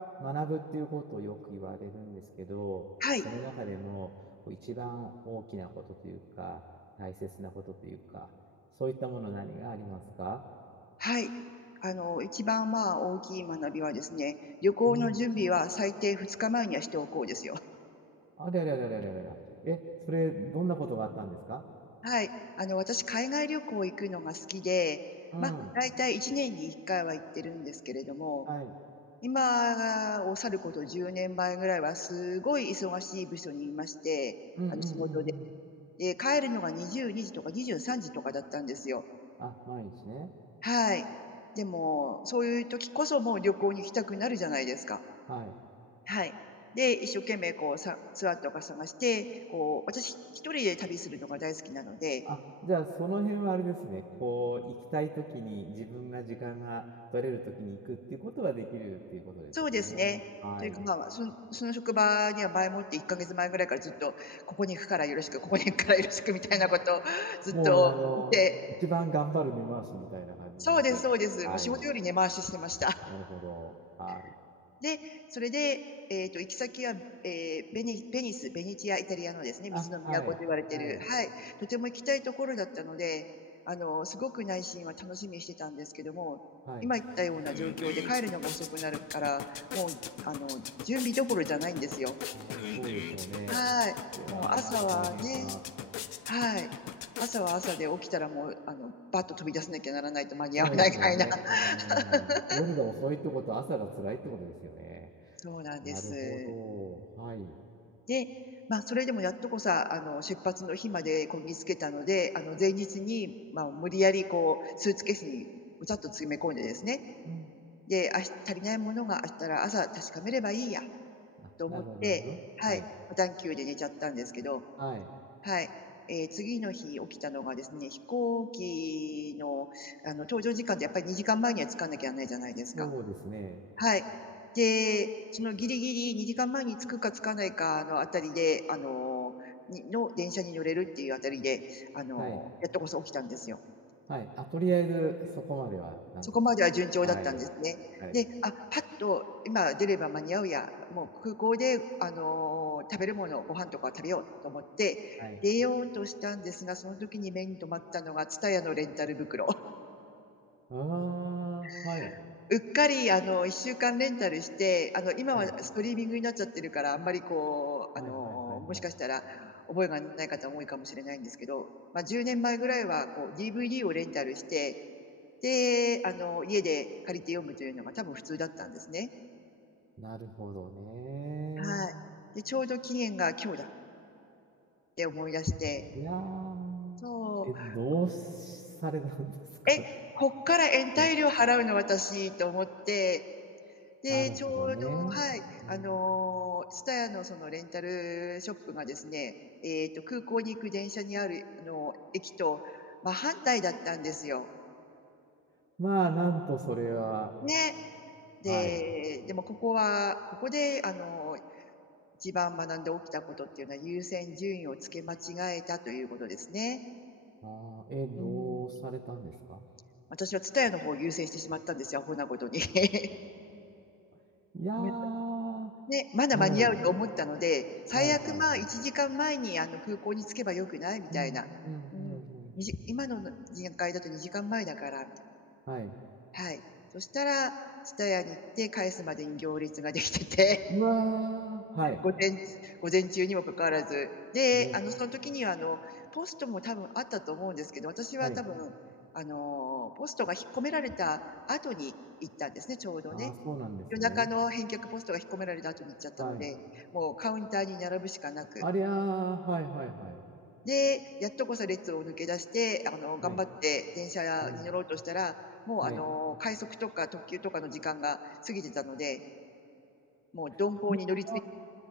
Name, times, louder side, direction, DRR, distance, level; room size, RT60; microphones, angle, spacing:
voice 1, 0.2-2.9 3.2-4.1 4.5-5.7 6.0-6.6 7.0-8.3 8.8-10.4 14.9-15.1 18.4-19.3 19.6-21.6 25.3-25.7 28.5-28.7 34.6-35.4 39.4-40.3 45.3-45.5 52.2-56.8 57.1-59.5 59.8-60.8 66.5-66.6 67.5-68.3 68.8-71.0 71.4-71.8 73.1-74.3 79.7-80.3 80.7-81.0 86.6-86.9 92.3-93.6 94.1-95.9 100.6-102.1 102.5-105.4 105.8-107.6 117.2-117.5 121.7-122.4 122.7-122.8 124.8-125.1 132.7-133.6 142.2-142.4 144.1-146.3 147.0-147.4 148.0-148.2 155.2-155.4 160.7-162.1 165.3-165.5 168.0-168.9 180.0-181.9 185.9-187.0 187.4-189.4 191.0-191.1 194.1-195.2 195.6-196.0 205.8-207.3 208.4-208.8 217.4-219.6 224.5-225.7 226.3-226.7 227.9-228.6 231.1-232.8 235.7-235.9 240.7-242.0 244.5-244.8 248.2-248.4 253.1-254.3 256.2-256.4 258.6-260.2 263.2-263.4 264.4-264.6 265.8-266.0 270.9-271.0 271.3-271.4, right 3 dB, 20° right, 3 dB, 1.7 m, -35 dB
voice 2, 11.8-14.3 14.6-17.6 22.0-22.3 22.6-25.0 25.4-28.5 29.2-34.3 34.7-35.3 36.0-39.0 40.6-41.1 41.5-45.0 46.1-46.3 46.7-50.1 50.4-52.2 59.5-60.2 60.6-67.9 68.3-68.5 70.6-73.0 74.8-75.8 76.1-83.2 83.7-86.4 86.8-92.2 93.5-93.9 94.3-95.5 96.3-96.7 97.2-102.6 105.4-106.5 108.1-108.3 108.7-115.5 115.8-117.0 117.9-120.9 121.6-122.2 122.6-122.8 123.2-124.6 125.4-125.7 126.1-132.9 133.8-134.0 134.5-143.6 146.2-147.8 148.1-159.6 161.6-162.1 162.5-171.7 171.9-174.7 175.4-179.1 181.6-181.9 182.3-183.7 185.0-185.8 187.0-187.8 189.7-189.8 190.1-193.2 194.0-195.4 195.7-199.3 199.6-201.9 202.2-204.5 207.4-207.7 208.4-211.4 212.2-216.8 218.2-218.6 220.2-223.1 224.8-224.9 225.9-231.5 231.9-232.2 232.6-235.1 236.3-236.6 236.9-237.5 238.0-240.6 242.0-248.7 249.1-251.2 251.5-251.9 252.2-253.3 253.9-258.6 260.6-265.3 265.7-269.2 270.3-271.4, left 4 dB, 20° left, 11 dB, 1.4 m, -31 dB
sound 1, 86.9-87.0 87.3-98.2, left 13 dB, 70° left, 1.1 m, -41 dB
26.5 x 20.5 x 9.4 m, 3.0 s
hypercardioid pair, 55°, 45 cm